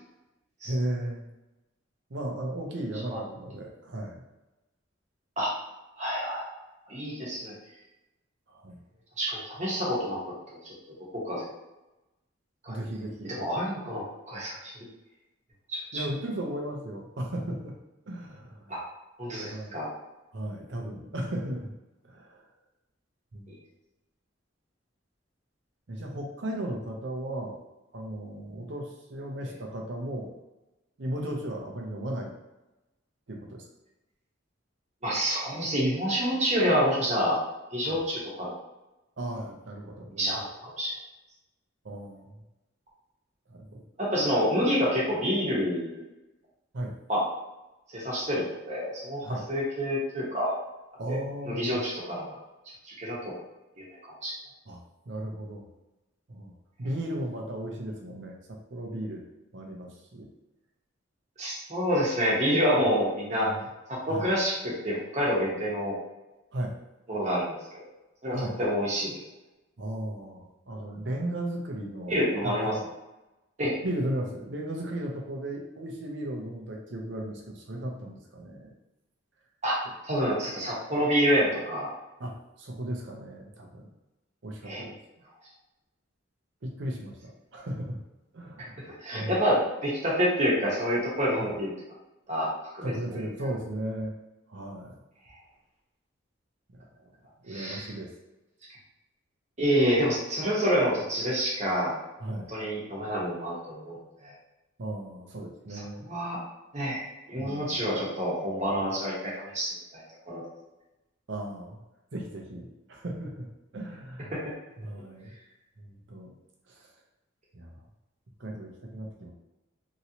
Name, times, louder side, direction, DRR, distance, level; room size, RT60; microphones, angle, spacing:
voice 1, 0.6-1.3 2.1-4.3 8.5-8.8 12.7-13.4 15.9-17.7 18.1-18.8 19.5-19.8 20.3-21.7 22.0-22.5 23.3-23.5 25.9-27.6 27.9-30.3 31.0-32.3 33.3-33.6 37.8-38.0 39.2-40.3 41.8-42.4 43.5-43.8 46.7-46.9 49.2-49.5 51.0-51.8 54.7-55.7 56.3-56.5 56.8-59.2 59.5-60.2 62.8-62.9 63.4-63.6 64.1-64.3 66.5-66.7 68.3-68.6 69.8-72.9 73.8-78.7 82.2-83.9 84.4-85.0 86.6-88.0 88.3-88.9 89.1-89.4 91.4-91.5 92.8-94.1 94.5-95.0 97.4-98.1 102.2-102.5 104.8-106.1 107.4-107.9 108.7-108.9 111.3-111.8 112.1-114.4 114.8-115.3 115.8-116.3 116.7-116.9 117.5-117.7 118.4-119.3, right 1 dB, 65° right, 0 dB, 0.6 m, -36 dB
voice 2, 6.0-6.5 6.9-7.5 9.2-10.2 10.5-10.7 11.1-11.5 12.6-12.8 13.3-14.7 15.7-16.0 18.7-18.8 19.2-19.9 23.5-23.6 35.0-37.4 37.7-38.5 40.2-40.9 44.0-46.0 47.1-47.3 47.9-50.5 51.1-51.2 51.4-52.3 52.8-53.3 53.8-54.3 61.4-63.5 63.9-66.0 67.1-67.8 68.2-69.2 72.1-72.7 73.6-73.8 79.6-79.8 80.0-81.9 84.7-84.8 89.0-91.7 92.3-92.5 92.7-93.2 97.5-97.9 99.6-101.9 102.5-104.0 104.2-104.3 106.0-106.4 106.7-107.0 107.3-110.4 114.3-114.4, equal, 35° right, -6 dB, 1.0 m, -28 dB
3.0 x 2.7 x 2.8 m, 0.99 s
head